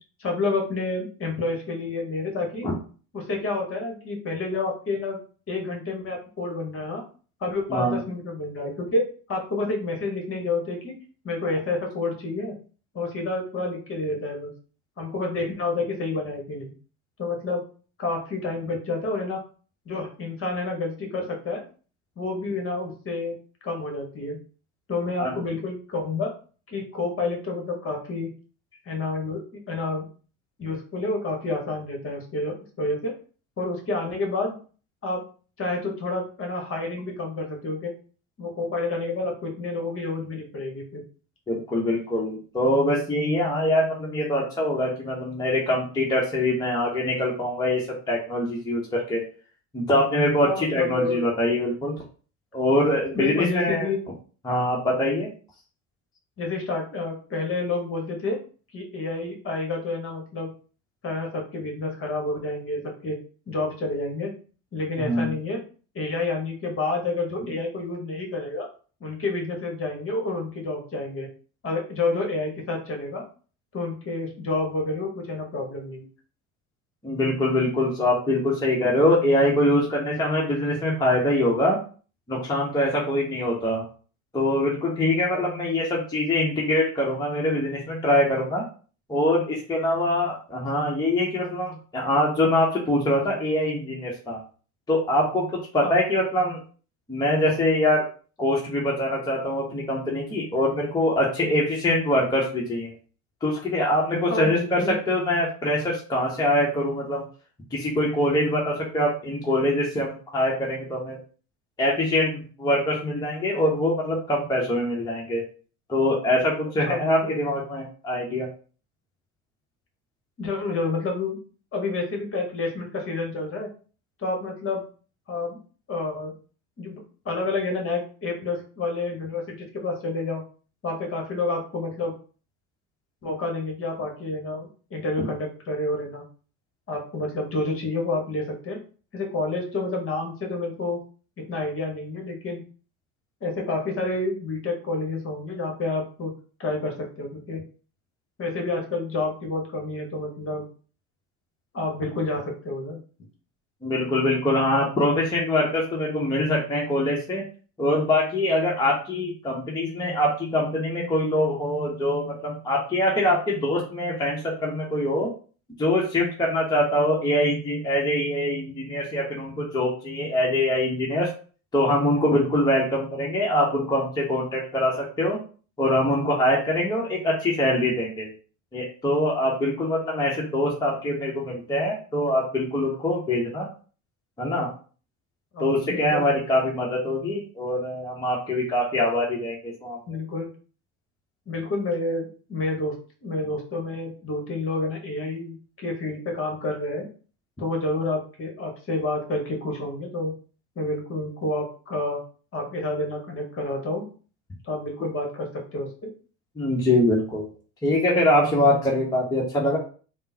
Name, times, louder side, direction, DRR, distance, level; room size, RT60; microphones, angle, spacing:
voice 1, 0.2-2.7 3.1-5.2 5.5-7.0 7.4-9.0 9.3-11.0 11.2-12.5 12.9-14.5 15.0-16.7 17.2-17.6 18.0-19.4 19.9-21.6 22.2-23.4 23.6-24.4 24.9-26.3 26.7-28.3 28.9-30.1 30.6-33.1 33.6-34.6 35.0-35.3 35.6-37.9 38.4-41.0 50.4-51.2 53.1-54.0 56.4-58.4 58.7-60.5 61.0-63.2 63.5-64.3 64.7-65.6 65.9-68.7 69.0-71.3 71.6-73.2 73.7-76.1 85.3-85.5 95.8-96.0 101.4-101.6 104.3-104.9 116.9-117.3 120.4-121.4 121.7-123.7 124.2-124.8 125.3-125.6 125.9-126.3 126.8-130.4 130.8-132.1 133.2-136.2 136.9-138.8 139.1-141.0 141.4-142.6 143.4-146.3 146.6-147.6 148.4-150.7 151.7-153.0 185.5-186.2 190.1-190.5 191.5-192.9 193.2-197.1 197.6-200.3 200.8-202.2 202.5-204.1 204.6-206.1, left 2 dB, 30° left, 2 dB, 1.1 m, -29 dB
voice 2, 41.5-49.2 49.7-51.9 52.5-53.9 54.4-55.3 65.0-65.3 77.0-81.8 82.3-83.8 84.3-88.6 89.1-94.4 94.9-95.5 95.7-96.6 97.1-98.1 98.4-102.9 103.4-107.2 107.7-111.2 111.8-115.4 115.9-118.5 153.8-157.4 157.8-165.3 165.8-171.3 171.7-175.4 175.8-178.3 178.7-183.7 184.4-184.7 185.6-190.0 206.6-207.5 207.8-209.8, left 1 dB, 10° left, -3 dB, 0.9 m, -23 dB
3.4 x 2.1 x 2.7 m, 0.38 s
hypercardioid pair, 75°, 43 cm